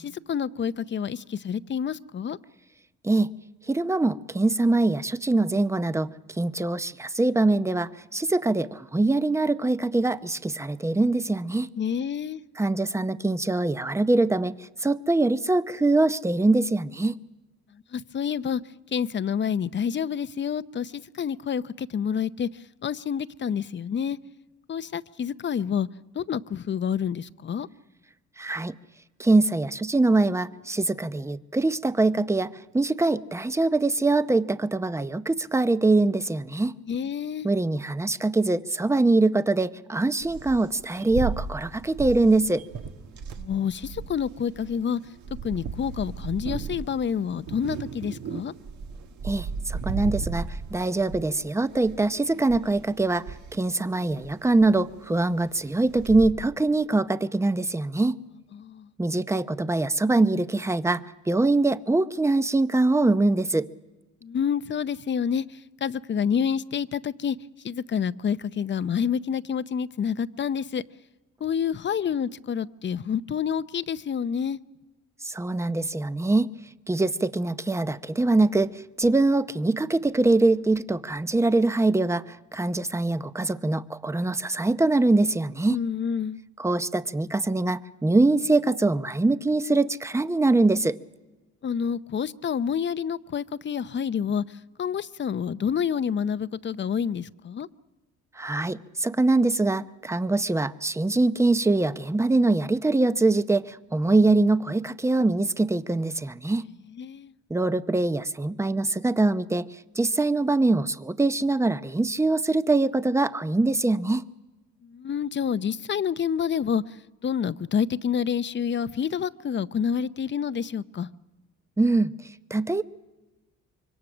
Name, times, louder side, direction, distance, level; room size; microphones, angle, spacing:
voice 1, 0.0-2.4 11.8-12.4 17.9-18.6 18.9-24.2 24.7-25.9 26.1-27.7 36.9-37.5 43.4-45.0 45.4-48.5 58.5-58.9 64.2-67.4 67.6-70.8 71.4-74.6 85.7-86.4 91.6-97.7 107.0-107.3 114.8-117.0 117.2-121.1, left 7 dB, 40° left, 0.6 m, -28 dB
voice 2, 3.7-11.7 12.6-17.2 28.4-28.7 29.2-36.7 37.4-42.6 49.2-53.2 53.5-58.2 59.0-63.7 75.2-76.5 76.9-85.8 86.6-91.0 98.4-106.7 107.5-114.2 121.8-122.8, right 2 dB, 10° right, 0.7 m, -23 dB
sound 1, 40.2-56.3, right 5 dB, 70° right, 1.7 m, -36 dB
25.5 x 23.5 x 6.2 m
cardioid pair, 90°, 30 cm